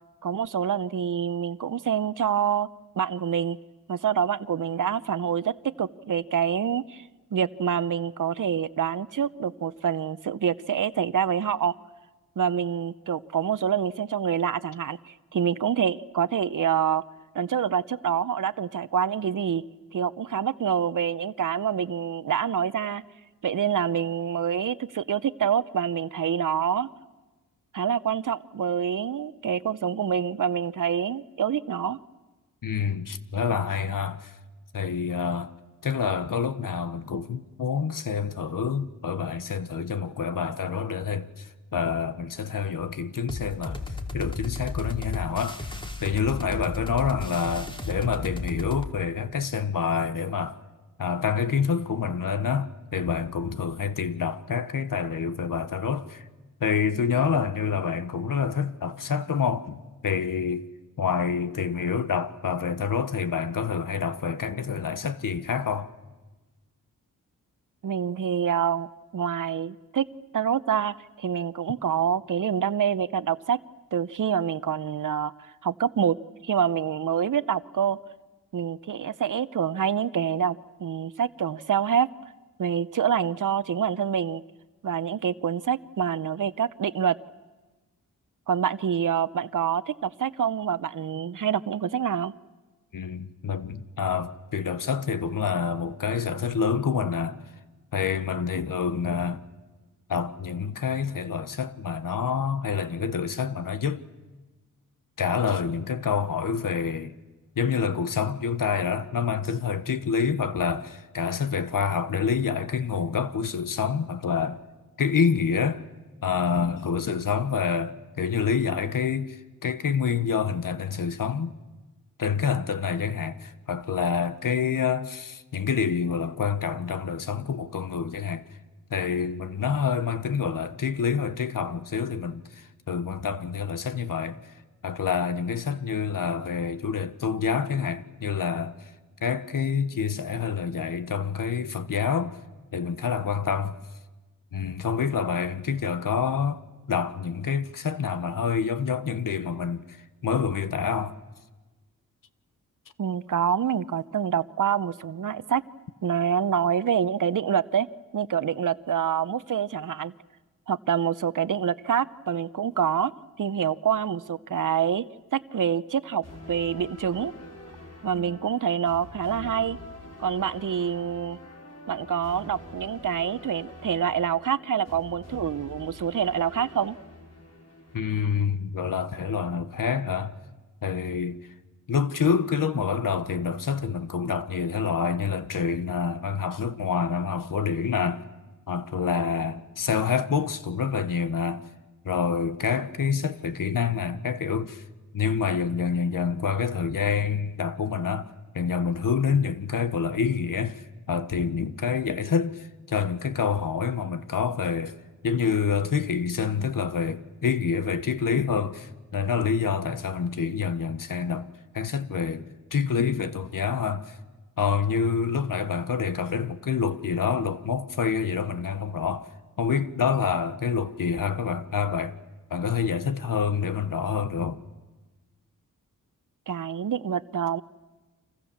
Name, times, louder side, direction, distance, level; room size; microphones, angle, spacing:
voice 1, 0.2-2.7 3.0-3.6 3.9-7.0 7.3-11.8 12.4-17.0 17.3-19.6 19.9-23.0 23.4-26.9 27.7-32.0 67.8-68.9 69.1-70.1 70.3-73.6 73.9-75.3 75.6-76.2 76.4-78.0 78.5-82.1 82.6-84.4 84.8-87.2 88.5-92.3 153.0-155.6 156.0-157.9 158.1-160.1 160.7-163.1 163.4-165.0 165.3-167.3 168.0-169.8 170.2-171.4 171.9-177.0 226.5-227.6, right 8 dB, 60° right, 0.9 m, -26 dB
voice 2, 32.6-34.3 34.7-35.5 35.8-43.8 44.1-45.7 46.0-50.6 51.0-56.2 56.6-60.7 61.0-65.9 92.9-97.4 97.9-99.4 100.1-104.0 105.2-107.2 107.6-114.6 115.0-115.8 116.2-121.5 122.2-128.4 128.9-134.4 134.8-138.9 139.2-142.4 142.7-143.8 144.5-146.6 146.9-150.0 150.2-151.2 177.9-180.3 180.8-181.4 181.9-188.2 188.7-191.7 192.0-194.8 195.1-204.9 205.2-211.5 211.7-214.2 214.6-219.3 219.6-222.2 222.5-224.6, left 6 dB, 70° left, 1.4 m, -27 dB
sound 1, 43.3-48.9, left 3 dB, 15° left, 2.5 m, -34 dB
sound 2, 166.2-178.2, left 1 dB, 45° left, 6.4 m, -45 dB
29.5 x 26.5 x 7.3 m
cardioid pair, 60°, 35 cm